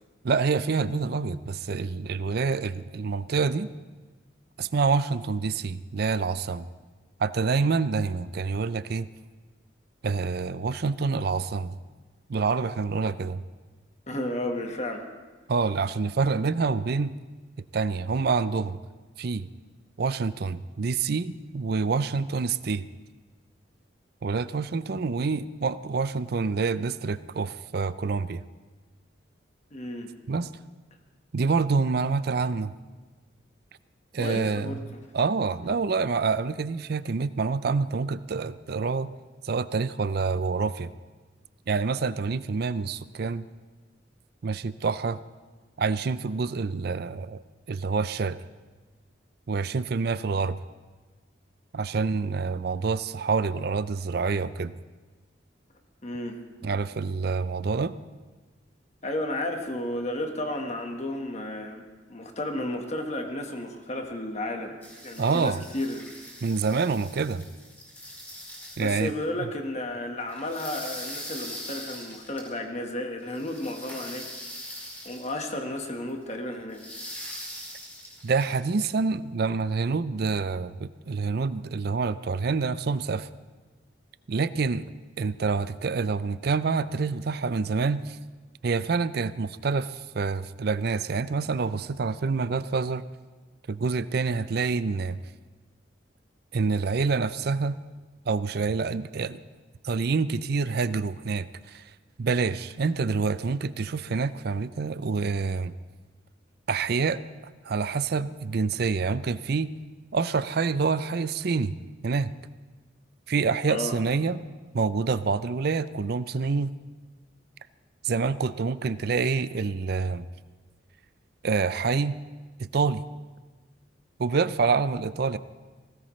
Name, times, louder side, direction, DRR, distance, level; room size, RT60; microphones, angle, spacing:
voice 1, 0.2-3.7 4.6-6.7 7.2-9.1 10.0-11.8 12.3-13.4 15.5-17.1 17.7-18.8 19.2-19.5 20.0-22.8 24.2-28.4 30.3-30.5 31.3-32.7 34.1-39.1 39.4-40.9 41.7-43.4 44.4-45.2 45.8-48.4 49.5-50.6 51.7-54.7 56.6-57.9 65.2-65.6 66.4-67.4 68.8-69.1 69.4-69.5 78.2-83.3 84.3-84.9 85.2-88.2 88.6-93.0 93.7-95.2 96.5-97.8 98.3-99.4 99.8-101.8 102.2-105.7 106.7-107.2 107.7-109.7 110.1-111.8 112.0-112.3 113.3-114.4 114.7-116.7 118.0-120.3 121.4-122.2 122.6-123.0 124.2-125.4, right 4 dB, 55° right, 15 dB, 0.5 m, -27 dB
voice 2, 14.1-15.1 29.7-30.1 34.2-34.9 56.0-56.4 59.0-61.8 62.1-66.1 68.8-74.3 74.8-77.0 113.7-114.0, left 1 dB, 35° left, 4 dB, 1.4 m, -33 dB
sound 1, 64.8-69.1 70.3-72.6 73.3-75.3 76.1-76.2 76.7-78.5, equal, 10° left, 4.7 m, -41 dB
20.0 x 17.5 x 3.2 m, 1.3 s
head